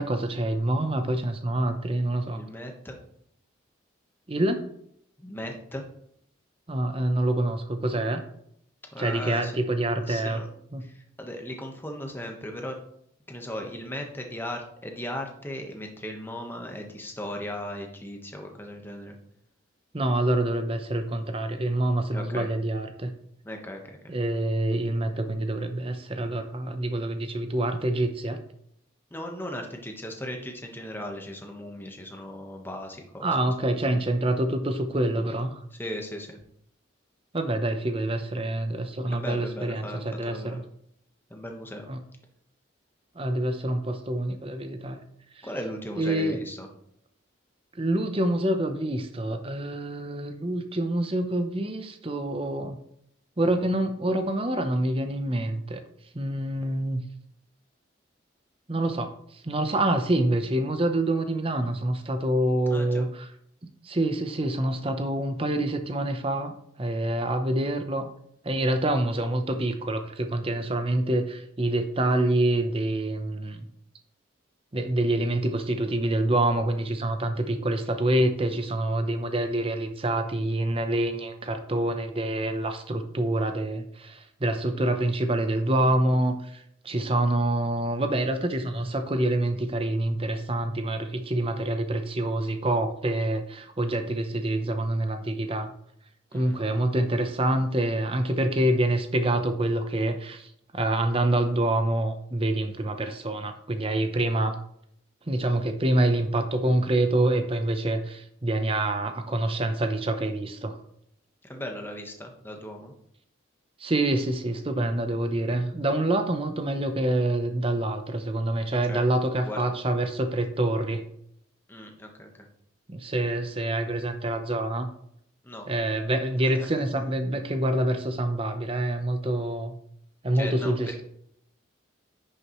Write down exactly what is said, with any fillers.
cosa c'è? Il MoMA, poi ce ne sono altri, non lo Il so. Met, Il? Met, Ah, eh, non lo conosco, cos'è? Cioè, di che eh, s- tipo di arte se non- è? vabbè, li confondo sempre, però che ne so, il Met è di, ar- è di arte, e mentre il MoMA è di storia egizia, qualcosa del genere. No, allora dovrebbe essere il contrario. Il MoMA, se non Ok, sbaglio, è di arte. ok, ok, ok. E il Met quindi dovrebbe essere, allora, di quello che dicevi tu, arte egizia? No, non arte egizia, storia egizia in generale, ci sono mummie, ci sono vasi, cose Ah, così. ok, cioè è incentrato tutto su quello però. Sì, sì, sì. Vabbè, dai, figo, deve essere, deve essere È una bella bello, è bello, esperienza, fa- cioè deve essere, fatto... È un bel museo. eh, deve essere un posto unico da visitare. Qual è l'ultimo museo che hai E visto? l'ultimo museo che ho visto, eh, l'ultimo museo che ho visto, ora che non- ora come ora non mi viene in mente. Mm, non lo so, non lo so. Ah, sì, invece, il Museo del Duomo di Milano, sono Ah, già. stato, sì, sì, sì, sono stato un paio di settimane fa eh, a vederlo. E in realtà è un museo molto piccolo perché contiene solamente i dettagli dei, de- degli elementi costitutivi del Duomo, quindi ci sono tante piccole statuette, ci sono dei modelli realizzati in legno, in cartone della struttura, de- della struttura principale del Duomo. Ci sono, vabbè, in realtà ci sono un sacco di elementi carini, interessanti, ma ricchi di materiali preziosi, coppe, oggetti che si utilizzavano nell'antichità. Comunque è molto interessante anche perché viene spiegato quello che eh, andando al Duomo vedi in prima persona. Quindi hai prima, diciamo che prima hai l'impatto concreto e poi invece vieni a, a conoscenza di ciò che hai visto. È bella la vista dal Duomo? Sì, sì, sì, stupenda, devo dire. Da un lato molto meglio che dall'altro, secondo me, cioè Cioè, dal lato che guarda... affaccia verso Tre Torri, Mm, ok, ok. se, se hai presente la zona, No. eh, ve- direzione San- ve- ve- che guarda verso San Babila, è molto, è Cioè, molto no, per... suggestivo.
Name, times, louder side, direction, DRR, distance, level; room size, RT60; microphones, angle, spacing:
voice 1, 0.0-2.4 4.3-4.6 6.7-8.2 9.0-10.4 10.7-10.8 19.9-23.1 24.1-28.4 33.2-35.6 37.3-40.6 41.9-42.0 43.2-45.0 45.4-45.5 46.0-46.4 47.7-52.8 53.4-55.8 56.1-57.0 58.7-63.1 63.8-66.5 66.8-68.1 68.4-73.7 74.7-95.7 96.3-104.5 105.3-110.8 113.8-121.0 122.9-124.9 125.7-129.7 130.2-131.0, right 1 dB, 30° right, 7 dB, 0.8 m, -26 dB
voice 2, 2.3-3.0 5.2-5.9 8.9-9.6 10.0-10.5 10.8-12.8 13.3-19.2 22.1-22.5 23.4-24.0 29.1-33.7 35.7-36.4 39.1-40.6 41.3-41.9 45.4-46.7 62.7-63.1 96.3-96.6 111.4-112.9 118.9-119.0 119.4-119.7 121.7-122.5 125.4-125.7 126.4-126.7 130.3-130.9, left 1 dB, 10° left, 2 dB, 1.2 m, -37 dB
10.0 x 6.6 x 3.1 m, 0.70 s
head